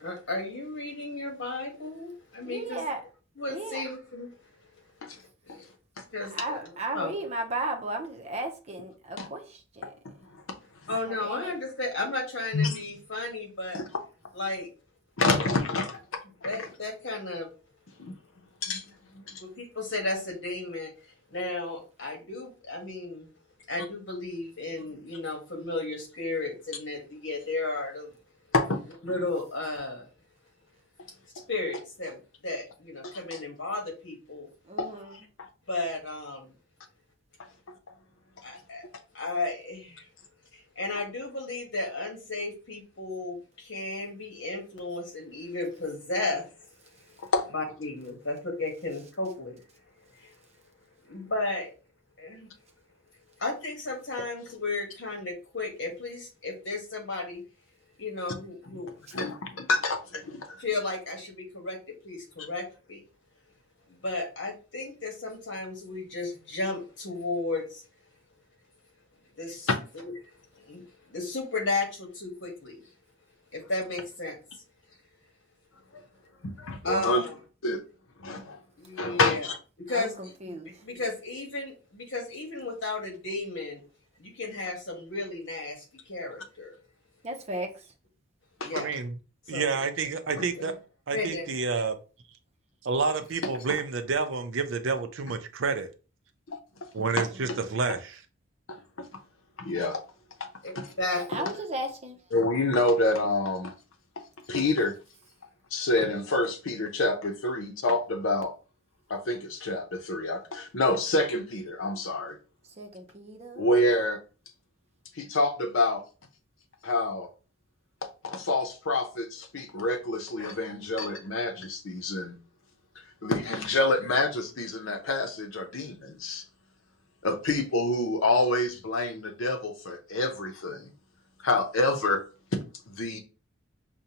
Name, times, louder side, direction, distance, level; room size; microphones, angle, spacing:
voice 1, 0.0-2.8 3.4-4.3 5.5-5.7 6.1-7.1 10.9-13.8 14.3-14.7 16.4-17.5 18.8-18.9 19.4-23.3 23.7-28.1 29.0-30.1 31.5-34.5 35.7-36.5 38.4-38.8 39.1-40.1 40.5-46.4 47.5-49.6 50.2-50.3 51.1-51.7 52.2-52.5 53.4-57.4 58.0-59.0 60.6-61.8 62.0-63.0 63.9-67.8 69.4-69.7 69.9-70.1 70.6-72.8 73.5-74.4 76.8-77.4 78.8-79.5 79.8-83.8 84.2-86.7 88.6-88.9 89.5-89.8 90.6-90.7 91.1-91.5 100.6-101.5, left 2 dB, 60° left, 1.2 m, -34 dB
voice 2, 2.5-3.0 3.5-3.8 6.3-9.4 9.8-9.9 11.2-11.5 34.7-35.1 79.9-80.1 80.4-80.7 87.2-87.7 101.3-102.2 112.8-113.7, right 1 dB, 35° right, 0.6 m, -34 dB
voice 3, 15.2-15.9 16.4-16.5 18.0-18.1 18.6-18.8 19.3-19.4 28.5-28.8 33.0-33.4 34.8-35.5 47.2-47.5 59.1-60.6 76.4-77.3 77.6-77.8 78.2-78.6 79.0-79.6 88.6-88.7 96.5-96.6 99.6-100.0 100.8-100.9 102.3-103.7 104.5-104.9 105.7-108.5 109.1-112.4 113.6-114.2 115.2-116.0 116.8-117.3 118.2-122.4 123.2-126.4 127.2-130.9 131.4-132.2 132.9-133.2, left 2 dB, 85° left, 0.7 m, -27 dB
voice 4, 88.7-89.2 89.5-90.7 91.1-92.0 92.8-95.9 96.9-98.2, right 4 dB, 70° right, 0.5 m, -29 dB
5.0 x 2.2 x 2.8 m
head